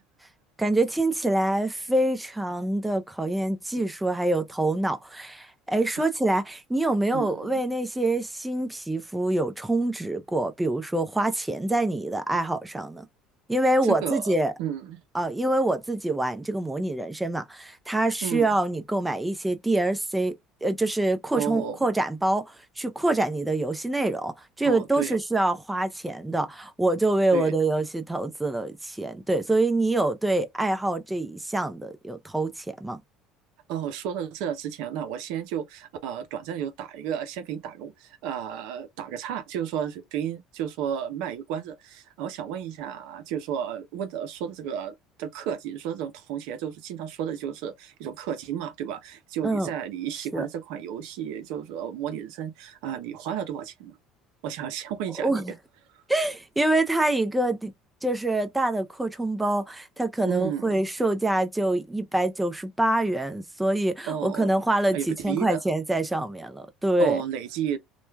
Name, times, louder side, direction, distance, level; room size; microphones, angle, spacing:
voice 1, 0.6-13.0 13.5-14.5 15.1-20.3 20.6-33.0 49.4-49.7 50.3-50.5 55.2-55.5 56.1-57.7 58.0-67.2, right 2 dB, 10° right, 0.5 m, -25 dB
voice 2, 7.1-7.6 13.8-15.0 18.2-18.5 21.3-21.8 24.6-25.1 27.3-27.5 33.7-54.0 54.4-55.4 55.9-56.0 60.3-60.8 64.1-64.5 64.9-65.6 67.0-67.8, right 9 dB, 75° right, 0.5 m, -32 dB
3.0 x 2.2 x 2.3 m
hypercardioid pair, 80°, 0 cm